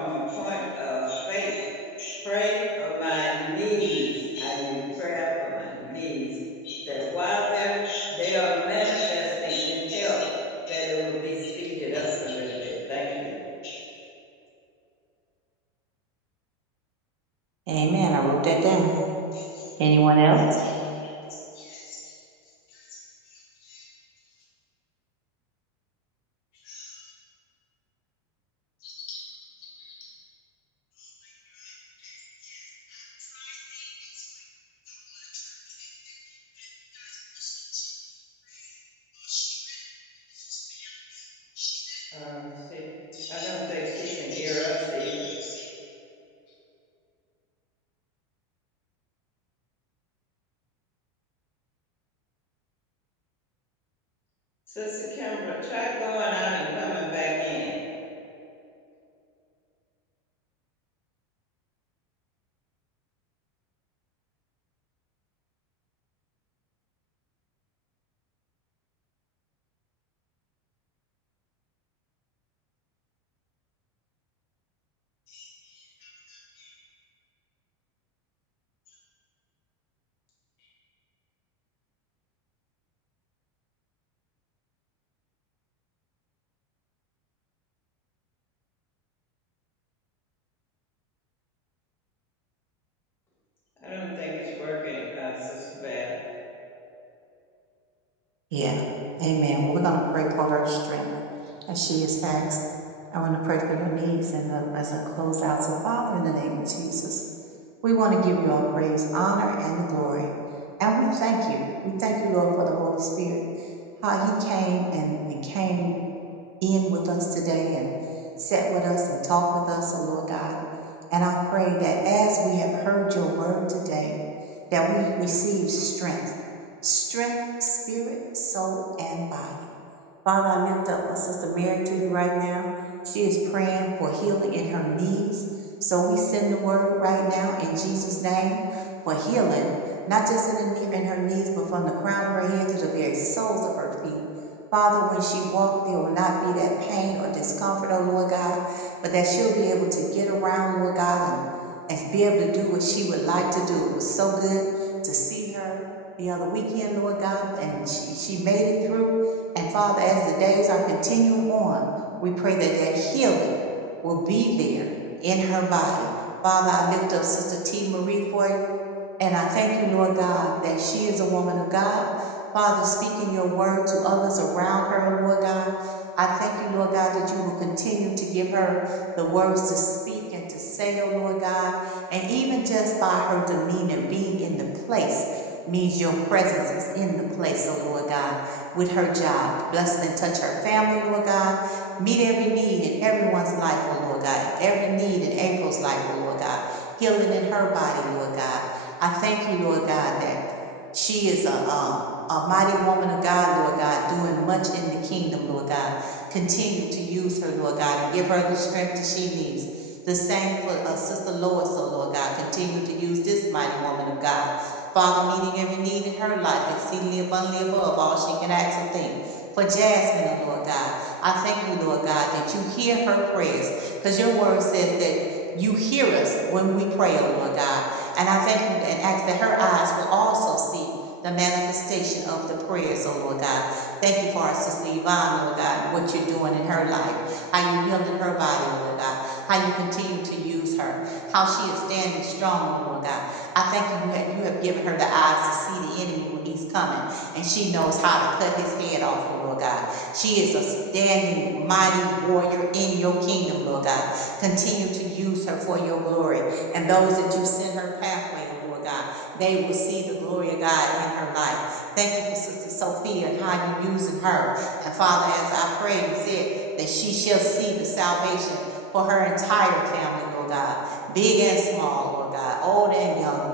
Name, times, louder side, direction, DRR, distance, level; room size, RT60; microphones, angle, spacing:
voice 1, 0.0-1.5 2.2-4.1 4.4-6.4 6.9-7.8 8.2-10.2 10.7-13.3 42.2-42.9 43.3-45.2 54.7-57.7 93.8-96.1, left 1 dB, 15° left, -6 dB, 0.8 m, -29 dB
voice 2, 1.0-1.7 2.0-2.3 3.0-3.3 3.8-4.6 4.9-5.0 5.8-6.0 6.6-6.9 7.5-8.4 8.8-9.1 9.5-10.3 10.7-10.9 11.4-11.5 11.9-13.2 13.6-13.8 18.6-18.7 19.3-19.7 20.6-22.2 22.4-23.9 24.3-24.4 26.5-27.1 28.8-29.2 29.6-30.1 31.0-34.4 34.9-38.0 38.4-38.8 39.1-39.8 40.3-41.2 41.5-42.0 43.1-43.5 43.9-45.7 75.3-76.7 78.9-79.0 80.6-80.7, left 3 dB, 60° left, -5 dB, 1.0 m, -39 dB
voice 3, 17.7-18.9 19.8-20.4 98.5-98.8 99.2-101.1 101.7-102.6 103.1-107.2 107.8-110.3 110.8-113.4 114.0-115.9 116.6-117.9 118.4-120.6 121.1-124.1 124.7-126.2 126.8-129.6 130.3-132.7 133.1-135.4 135.8-139.7 140.1-144.2 144.7-151.4 151.9-155.8 156.2-159.1 159.5-161.8 162.2-163.5 164.0-164.9 165.2-166.1 166.4-168.6 169.2-185.4 185.7-200.4 200.9-202.0 202.3-225.1 225.5-230.9 231.2-273.5, right 3 dB, 75° right, 1 dB, 0.5 m, -24 dB
5.3 x 2.0 x 3.4 m, 2.6 s
supercardioid pair, 155°, 14 cm